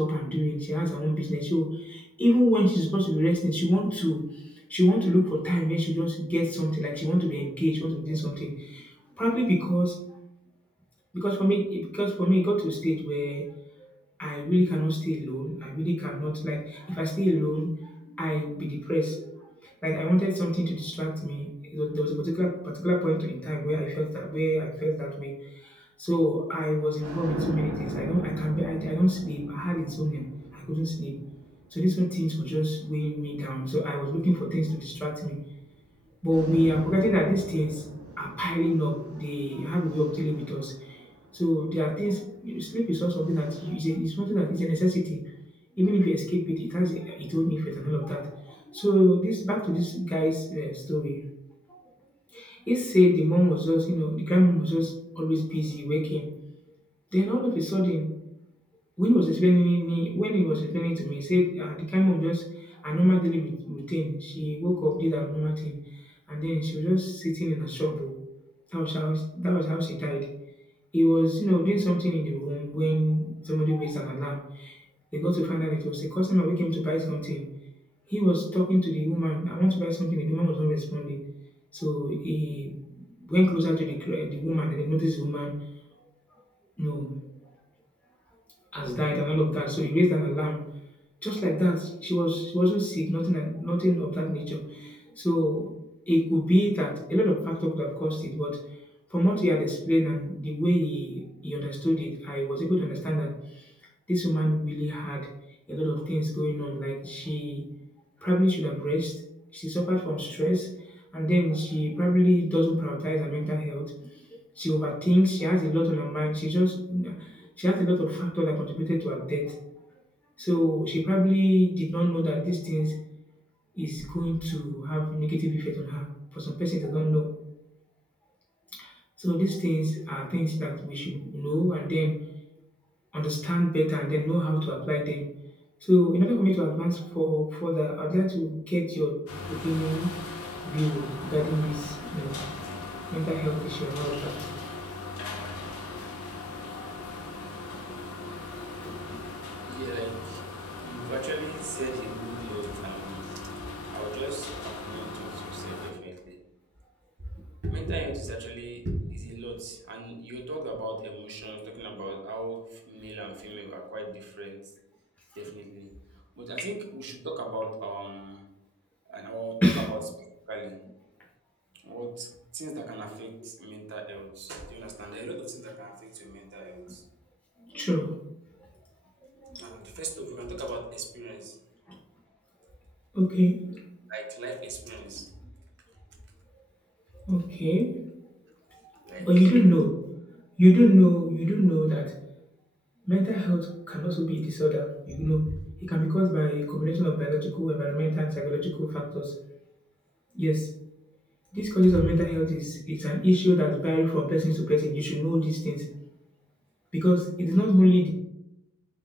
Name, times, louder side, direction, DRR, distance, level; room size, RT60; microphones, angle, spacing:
voice 1, 0.0-10.0 11.1-13.4 13.8-13.9 14.2-19.3 19.6-30.3 30.5-31.1 31.7-35.3 36.2-37.8 38.2-41.1 41.3-45.2 45.8-51.2 51.7-51.8 52.3-56.3 57.1-58.0 59.0-68.1 68.7-70.3 70.9-74.8 75.1-77.4 78.1-81.2 81.7-82.8 83.2-85.5 86.8-87.1 88.7-90.6 91.2-95.7 96.1-98.6 99.1-103.7 104.1-105.3 105.7-107.6 108.2-109.1 109.5-110.7 111.1-114.2 114.6-119.5 120.4-123.0 123.7-126.1 126.3-127.3 128.7-132.1 133.1-135.2 135.8-139.2 139.5-140.1 140.6-142.4 143.1-144.5 146.7-146.9 148.6-149.0 169.6-169.9 177.7-178.1 179.4-179.6 181.9-182.0 183.1-183.7 185.1-185.2 187.3-187.9 189.2-189.9 190.6-192.1 193.0-195.4 195.8-199.3 200.3-200.7 201.5-205.8 206.9-208.1, equal, 5° left, -3 dB, 0.5 m, -26 dB
sound 1, 26.8-33.3 34.1-36.0 36.3-41.6 42.6-43.7, right 1 dB, 80° right, 0.8 m, -40 dB
Ski resort-Inside the cable car terminal, 139.3-155.9, left 3 dB, 85° left, 0.6 m, -38 dB
voice 2, 149.7-150.4 150.8-153.4 153.9-156.4 157.6-164.6 165.4-165.9 166.4-168.4 169.1-170.0 170.5-170.8 171.8-177.0 179.6-181.6 184.1-185.3 189.0-189.3 189.6-189.7 201.9-202.1, right 2 dB, 50° right, 3 dB, 0.6 m, -37 dB
3.8 x 3.7 x 2.2 m, 0.85 s
head